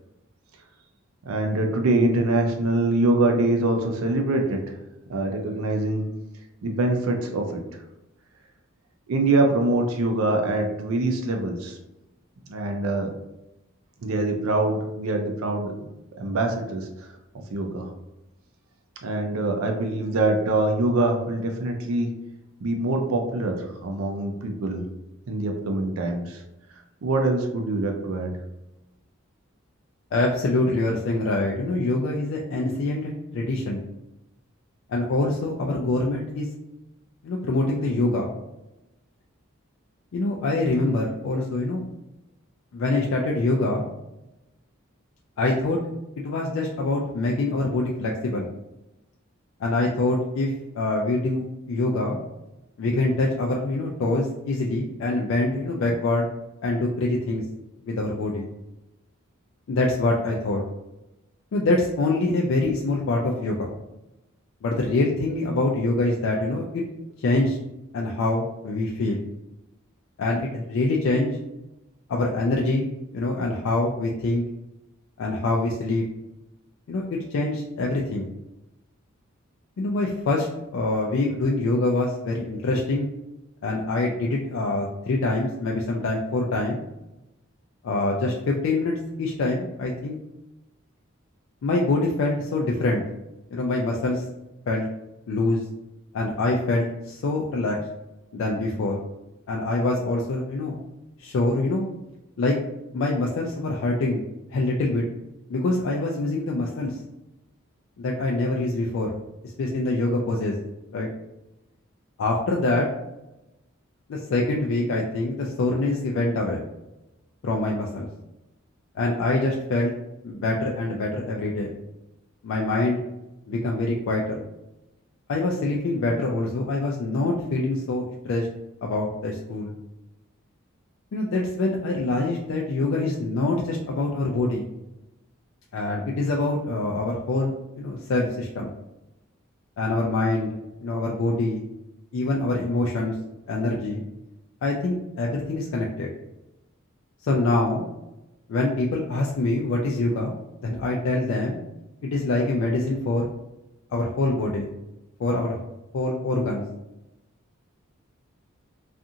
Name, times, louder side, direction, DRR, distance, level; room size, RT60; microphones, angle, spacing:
voice 1, 1.3-4.6 5.1-6.0 6.6-7.5 9.1-11.8 12.5-13.1 14.0-15.9 16.2-16.9 17.5-17.9 19.0-22.1 22.6-24.8 25.3-26.4 27.0-28.4, right 2 dB, 85° right, 3 dB, 0.5 m, -24 dB
voice 2, 30.1-33.8 34.9-36.5 37.2-38.3 40.1-41.8 42.7-43.8 45.4-45.8 46.2-48.5 49.6-52.2 52.8-56.3 56.6-57.4 57.8-58.5 59.7-60.6 61.5-63.7 64.6-66.8 67.2-67.6 67.9-69.2 70.2-71.3 72.1-74.4 75.2-76.0 76.9-78.3 79.8-80.5 80.7-83.1 83.6-86.8 87.8-90.2 91.6-93.0 93.5-94.2 94.7-94.9 95.3-95.6 96.1-97.8 98.3-99.0 99.5-100.8 101.2-101.9 102.4-102.6 102.9-104.2 104.5-105.0 105.5-107.0 108.0-109.1 109.4-110.5 110.9-111.1 112.2-112.9 114.1-116.6 117.4-118.1 119.0-119.9 120.2-121.7 122.4-123.0 123.5-124.4 125.3-128.5 128.8-129.7 131.1-134.6 135.7-138.7 139.8-140.5 140.8-141.7 142.1-143.1 143.5-144.0 144.6-146.1 147.2-147.8 148.5-150.4 150.6-151.6 152.0-153.3 153.9-154.7 155.2-155.6 155.9-156.6, left 2 dB, 65° left, -1 dB, 0.3 m, -25 dB
2.5 x 2.4 x 2.7 m, 0.95 s
head